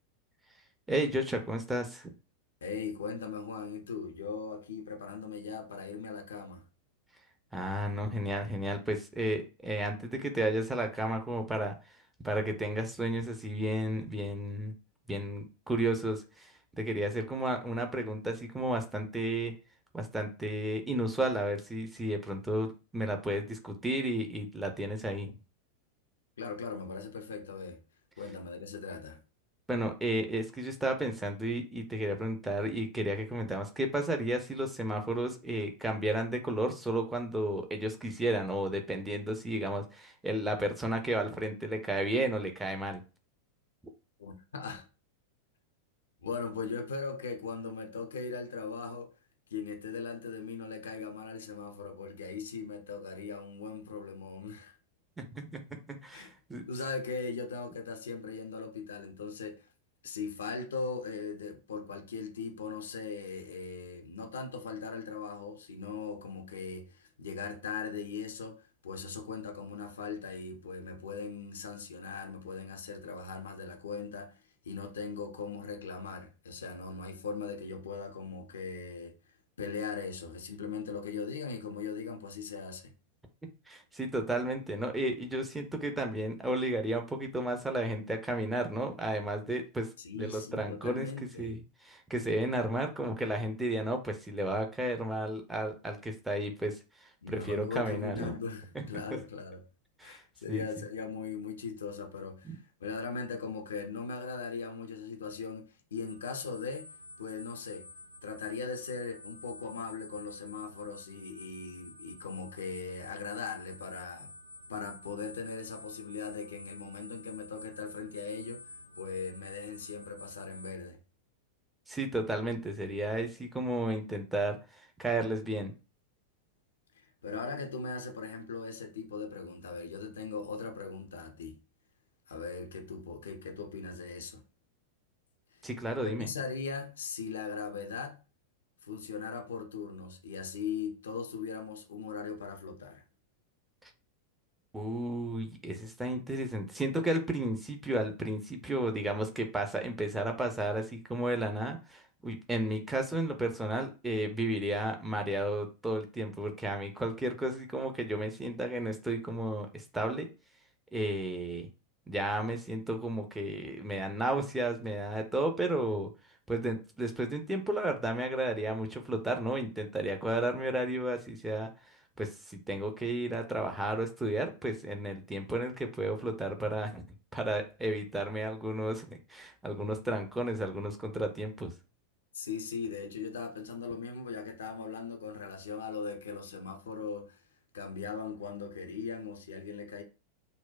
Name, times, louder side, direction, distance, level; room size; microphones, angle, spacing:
voice 1, 0.9-2.1 7.5-11.8 12.2-14.7 15.1-16.5 16.8-19.5 19.9-25.3 29.7-43.0 55.2-56.6 83.7-89.9 90.2-91.1 91.4-96.8 97.3-98.3 98.7-99.0 100.0-100.2 100.5-100.6 102.4-102.6 121.9-124.6 125.0-125.7 135.6-136.3 144.7-160.3 160.9-161.7 162.1-166.1 166.5-171.7 172.2-177.0 177.3-181.7, right 1 dB, 10° right, 0.6 m, -33 dB
voice 2, 2.6-6.6 26.4-27.8 28.2-29.2 44.2-44.9 46.2-49.1 49.5-54.7 56.1-56.3 56.7-59.7 60.0-74.4 74.7-79.1 79.6-82.9 90.0-91.6 97.2-99.6 100.0-106.9 107.2-107.9 108.2-114.3 114.7-118.7 119.0-121.0 127.0-131.6 132.3-134.4 136.0-138.2 138.8-143.0 182.3-187.4 187.7-190.0, left 5 dB, 65° left, 0.5 m, -39 dB
sound 1, 106.1-120.7, left 2 dB, 85° right, 0.3 m, -50 dB
3.9 x 2.1 x 2.3 m
figure-of-eight pair, 90°, 0 cm